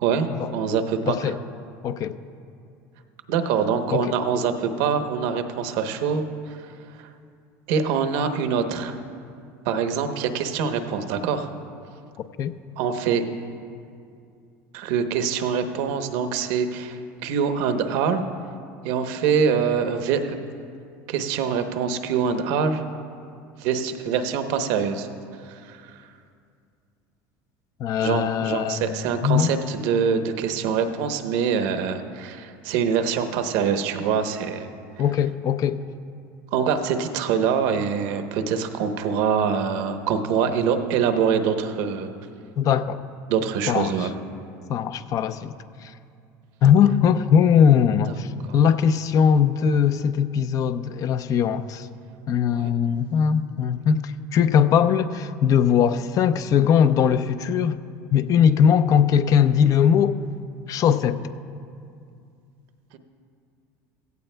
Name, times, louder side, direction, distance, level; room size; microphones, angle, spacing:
voice 1, 0.0-1.3 3.3-7.1 7.7-9.0 9.6-11.5 12.8-13.3 14.7-18.2 18.8-20.4 21.1-22.8 23.6-26.1 28.0-34.7 35.0-35.1 36.5-42.1 43.3-44.1 48.5-48.6 52.5-52.7 62.9-63.0, right 6 dB, 75° right, 0.9 m, -24 dB
voice 2, 1.8-2.2 3.9-4.0 12.4-12.5 27.8-28.8 29.2-29.5 35.0-35.8 42.6-43.0 43.7-43.9 44.7-45.5 45.8-45.9 46.6-51.9 52.3-57.8 58.1-60.1 60.7-61.2, left 8 dB, 50° left, 0.5 m, -20 dB
16.5 x 15.0 x 2.2 m
supercardioid pair, 105°, 8 cm